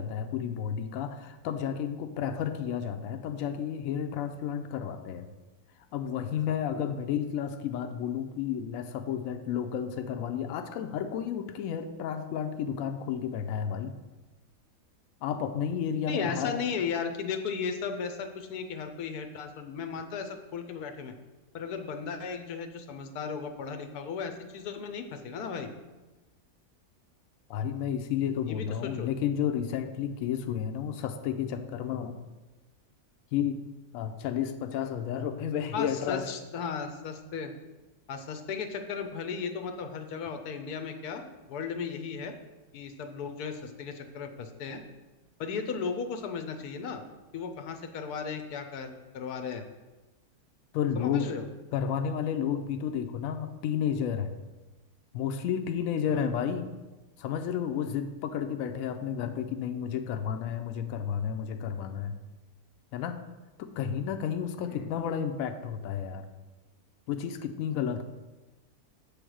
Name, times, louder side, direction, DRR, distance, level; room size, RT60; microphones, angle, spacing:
voice 1, 0.0-5.3 5.9-14.0 15.2-16.6 27.5-32.2 33.3-33.6 33.9-36.2 50.7-51.3 51.7-54.3 55.1-56.7 57.2-62.1 62.9-63.2 63.6-66.2 67.1-68.0, left 8 dB, 70° left, 7 dB, 0.9 m, -31 dB
voice 2, 16.1-21.1 21.5-25.7 28.5-29.1 35.7-37.5 38.1-42.3 42.7-44.8 45.4-47.0 47.3-49.6 51.0-51.5 56.1-56.3 64.6-64.9, left 6 dB, 90° left, 6 dB, 1.2 m, -35 dB
7.8 x 3.3 x 6.2 m, 1.1 s
omnidirectional pair, 1.6 m